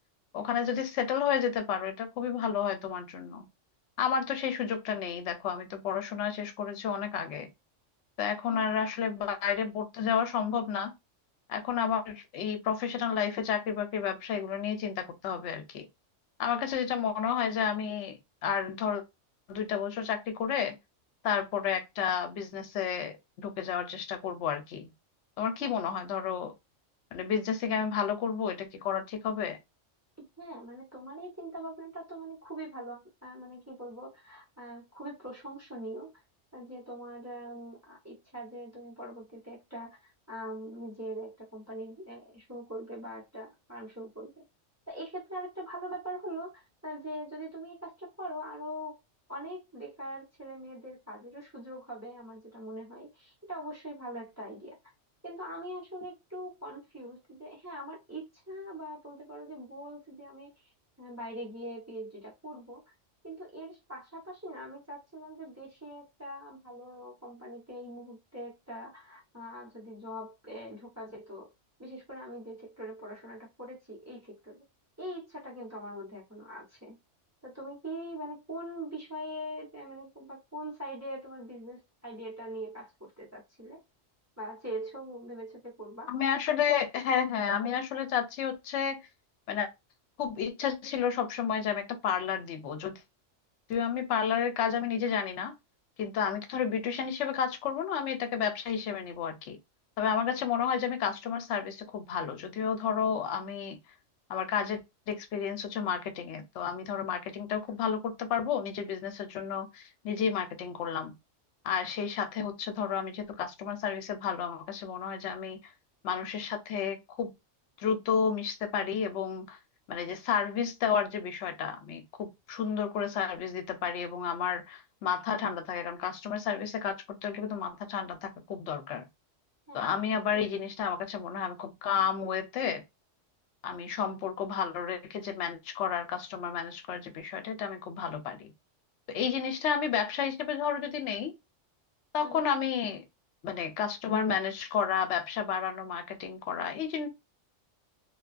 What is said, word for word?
ওখানে যদি সেটেল হয়ে যেতে পারো এটা খুবই ভালো হয় তোমার জন্য। আমার তো সেই সুযোগটা নেই, দেখো আমি তো পড়াশোনা শেষ করেছি অনেক আগে। তো এখন আর আসলে বাইরে পড়তে যাওয়া সম্ভব না। এখন আমার এই প্রফেশনাল লাইফে চাকরি বাকরি ব্যবসা এগুলো নিয়ে চিন্তা করতে হবে আর কি। আমার কাছে যেটা মনে হয় যে আমি আর ধর দুইটা বছর চাকরি করে তারপরে একটা বিজনেসে ঢুকে যাওয়ার চেষ্টা করব আর কি। তোমার কি মনে হয়, ধরো মানে বিজনেস থেকে আমি ভালো করব, এটা কি করা ঠিক হবে? হ্যাঁ, মানে তোমার এই চিন্তা ভাবনাটা তো মানে খুবই ভালো। আহ, মানে কি বলবো, আহ, খুবই প্রশংসনীয়। আহ, যে তোমার আম, আহ, ইচ্ছা যে তুমি পরবর্তীতে একটা আম, নিজের একটা কোম্পানি শুরু করবে বা একটা ফার্ম শুরু করবে। তা এক্ষেত্রে আরেকটা ভালো ব্যাপার হলো আহ, যে যদি তুমি এই কাজটা করো, আরো অনেক বেকার ছেলে মেয়েদের কাজেরও সুযোগ হবে, আমার যেটা মনে হয়। এটা অবশ্যই ভালো একটা আইডিয়া। কিন্তু আমি আসলে একটু কনফিউজড যে হ্যাঁ, আমার ইচ্ছা বা বলতে পারো যে বলছে যে আমি আহ, বাইরে গিয়ে পিএইচডিটা করব। কিন্তু এর পাশাপাশি না আমি চাচ্ছিলাম যে দেশে একটা ভালো কোম্পানিতে এই মুহূর্তে একটা আহ, যদি জব ঢোকা যেত, বিশেষ করে আমি যে সেক্টরে পড়াশোনাটা করেছি এই সেক্টরে, এই ইচ্ছাটা কিন্তু আমার মধ্যে এখনো আছে। তো তুমি কি মানে কোন বিষয়ে আহ, মানে বা কোন সাইডে তোমার বিজনেস আইডিয়াটা নিয়ে কাজ করতে চাচ্ছিলে বা চেয়েছো, ভেবেছো যে করবা? আমি আসলে, হ্যাঁ হ্যাঁ, আমি আসলে চাচ্ছি হচ্ছে মানে খুব ইচ্ছা ছিল সবসময় যে আমি একটা পার্লার দিব। যদিও আমি পার্লারের কাজ আমি নিজে জানি না, কিন্তু আমি তো ধরো বিউটিশিয়ান হিসেবে কাজ করবো না, আমি এটাকে ব্যবসা হিসেবে নিবো আর কি। তবে আমার কাছে মনে হয় যে আমি কাস্টমার সার্ভিসে খুব ভালো। যদিও ধরো আমি, আমার কাজের এক্সপিরিয়েন্স হচ্ছে মার্কেটিং এ, তো আমি ধরো মার্কেটিংটাও খুব ভালো করতে পারবো নিজের বিজনেসের জন্য, নিজেই মার্কেটিং করলাম। আর সেই সাথে হচ্ছে ধরো আমি যেহেতু কাস্টমার সার্ভিসে ভালো, আমার কাছে মনে হয় যে আমি মানুষের সাথে খুব দ্রুত মিশতে পারি, এবং মানে যে সার্ভিস দেওয়ার যে বিষয়টা, আমি খুব সুন্দর করে সার্ভিস দিতে পারি এবং আমার মাথা ঠান্ডা থাকে, কারণ কাস্টমার সার্ভিসে কাজ করতে হলে কিন্তু মাথা ঠান্ডা থাকা খুব দরকার। তো হ্যাঁ, আমি আবার এই জিনিসটা আমার কাছে মনে হয় আমি খুব কাম ওয়েতে, আমি সম্পর্ক ভালো রেখে যে ম্যানেজ করার, কাস্টমার ম্যানেজ করার যে বিষয়টা, এটা আমি খুব ভালো পারি। তো এই জিনিসটা আমি ব্যবসা হিসেবে ধরো যদি নেই, তখন আমি মানে কাস্টমার ম্যানেজ করা, ব্যবসা বাড়ানো, মার্কেটিং করা, এই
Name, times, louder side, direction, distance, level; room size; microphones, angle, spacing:
voice 1, 0.3-3.5 4.0-7.5 8.2-10.9 11.5-15.9 16.4-19.0 19.5-20.7 21.2-24.9 25.4-26.5 27.1-29.6 86.1-89.0 89.5-89.7 90.2-93.0 93.7-95.5 96.0-99.6 100.0-103.8 104.3-104.8 105.1-111.1 111.6-115.6 116.0-117.3 117.8-119.6 119.9-129.1 129.7-132.8 133.6-138.5 139.1-141.3 142.1-143.0 143.4-147.1, left 7 dB, 75° left, 0.9 m, -31 dB
voice 2, 30.4-36.1 36.5-44.4 44.9-49.0 49.3-54.8 55.2-60.5 61.0-62.9 63.2-71.5 71.8-74.6 75.0-77.0 77.4-83.8 84.4-86.1 129.7-130.0 130.3-130.4 142.2-142.4, right 1 dB, 15° right, 0.8 m, -42 dB
2.3 x 2.2 x 2.4 m
omnidirectional pair, 1.3 m